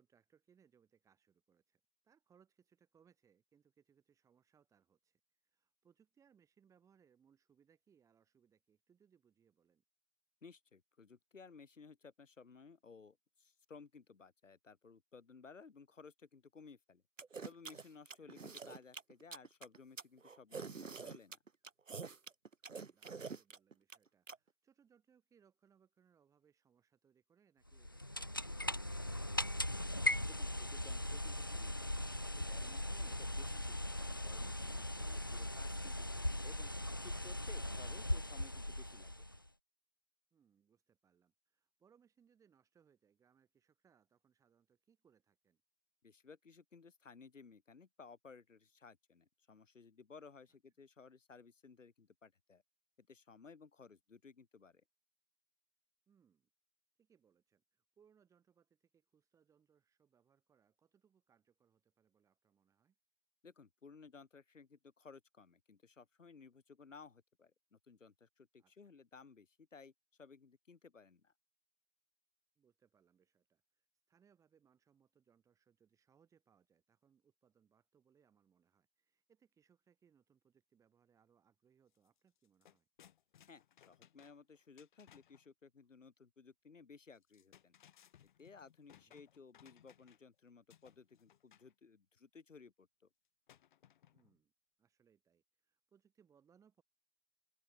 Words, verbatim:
নতুন ট্রাক্টর কিনে জমিতে কাজ শুরু করেছে। তার খরচ কিছুটা কমেছে, কিন্তু কিছু কিছু সমস্যাও তার হচ্ছে। প্রযুক্তি আর মেশিন ব্যবহারের মূল সুবিধা কি আর অসুবিধা কি, একটু যদি বুঝিয়ে বলেন। নিশ্চয়ই। প্রযুক্তি আর মেশিন হচ্ছে আপনার সময় ও শ্রম কিন্তু বাঁচায়। তারপর উৎপাদন বাড়ায় এবং খরচটা কিন্তু কমিয়ে ফেলে। তবে মেশিন নষ্ট হলে কিন্তু কাজ আটকে যায় আর সব জমিতে কিন্তু সব মেশিন চলে না। দারুণ করে বললেন বিষয়টা। ছোট যন্ত্রেও কি রক্ষণাবেক্ষণের অভাবে সমস্যা তৈরি করে, নাকি এটা সবসময় থাকে? দেখুন ছোট যন্ত্র কিন্তু সমস্যা হয়। তবে বড় মেশিনে এটা বেশি টিকে থাকে। বড় মেশিন নষ্ট হলে পুরো কাজ কিন্তু থাকে এবং ঠিক করতে খরচ ও সময় কিন্তু বেশি লাগে। হুম, বুঝতে পারলাম। বড় মেশিন যদি নষ্ট হয়ে যায়, গ্রামের কৃষকরা তখন সাধারণত কি করে থাকেন? বেশিরভাগ কৃষক কিন্তু স্থানীয় যে মেকানিক বা অপারেটরের সাহায্য নেন। সমস্যা যদি বড় হয় আচ্ছা। সেক্ষেত্রে শহরের সার্ভিস সেন্টারে কিন্তু পাঠাতে হয়। এতে সময় এবং খরচ দুটোই কিন্তু বাড়ে। হুম, ঠিকই বলেছেন। পুরোনো যন্ত্রপাতি থেকে খুচরা যন্ত্রাংশ ব্যবহার করা কতটুকু কার্যকর হতে পারে বলে আপনার মনে হয়? দেখুন পুরনো যন্ত্রাংশে কিন্তু খরচ কমে, কিন্তু সবসময় নির্ভরযোগ্য নাও হতে পারে। নতুন যন্ত্রাংশ টেকসই আচ্ছা, হলে দাম বেশি, তাই সবাই কিন্তু কিনতে পারেন না। বুঝতে পারলাম বিষয়টা। স্থানীয়ভাবে মানসম্মত যন্ত্রাংশ যদি সহজে পাওয়া যায়, তখন উৎপাদন বাড়তো বলেই আমার মনে হয়। এতে কৃষকরা কি নতুন প্রযুক্তি ব্যবহারে আরো আগ্রহী হতো? আপনার কি মনে হয়? হ্যাঁ, সহজ মেরামতের সুযোগ থাকলে কৃষকরা কিন্তু নতুন প্রযুক্তি নিয়ে বেশি আগ্রহী হতেন। এতে আধুনিক সেচ ও বীজ বপনের যন্ত্রের মতো পদ্ধতি কিন্তু খুব দ্রুত দ্রুতই ছড়িয়ে পড়তো। হুম, আসলেই তাই। প্রযুক্তি বদলানোর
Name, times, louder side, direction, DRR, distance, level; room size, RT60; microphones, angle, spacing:
voice 1, 0.0-9.8 18.2-18.4 22.7-29.7 40.3-45.6 56.1-56.5 57.0-63.0 68.6-68.9 72.6-82.9 88.9-89.2 94.1-94.5 94.8-96.8, right 7 dB, 10° right, 7.7 m, -73 dB
voice 2, 10.4-17.0 17.4-21.4 30.3-32.1 32.3-36.7 37.0-39.1 46.0-52.6 53.0-54.8 63.4-69.9 70.2-71.3 83.5-87.8 88.4-93.1, left 5 dB, 75° left, 5.4 m, -58 dB
sound 1, 17.2-24.4, right 5 dB, 75° right, 4.2 m, -47 dB
sound 2, 27.7-39.5, left 1 dB, 20° left, 0.4 m, -39 dB
sound 3, 81.9-82.1 82.4-85.5 87.1-90.3 90.7-91.7 93.5-94.4, left 10 dB, 40° left, 4.4 m, -65 dB
open air
hypercardioid pair, 155°, 38 cm